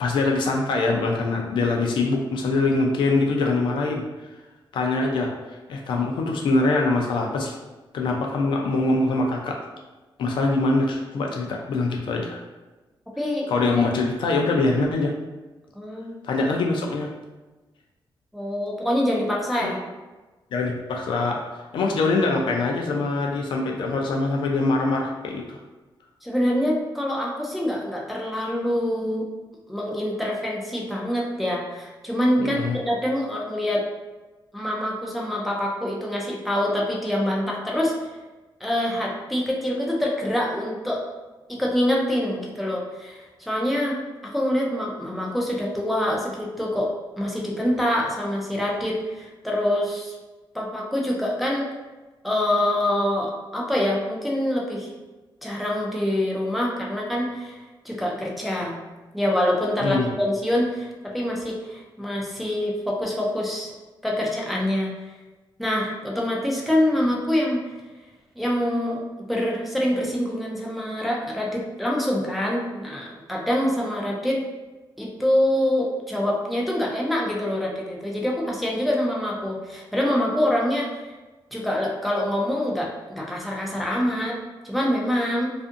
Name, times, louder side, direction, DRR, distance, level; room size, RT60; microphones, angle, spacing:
voice 1, 0.0-4.0 4.7-5.3 5.7-7.6 7.9-9.6 10.2-12.4 13.5-15.1 16.2-17.1 19.6-19.8 20.5-21.4 21.7-25.6 32.4-32.8 59.8-60.1, left 3 dB, 70° left, 1 dB, 0.4 m, -23 dB
voice 2, 13.2-13.5 13.8-13.9 15.8-16.2 18.3-19.8 26.2-29.3 29.7-33.8 34.5-37.9 38.6-41.0 41.5-46.9 47.2-50.2 50.5-51.7 52.2-54.9 55.4-57.6 57.8-58.8 59.1-63.7 64.0-65.0 65.6-67.6 68.4-74.4 75.0-80.9 81.5-84.4 84.6-85.5, left 1 dB, ahead, -3 dB, 0.4 m, -25 dB
2.5 x 2.4 x 2.5 m, 1.2 s
wide cardioid pair, 165°, 9 cm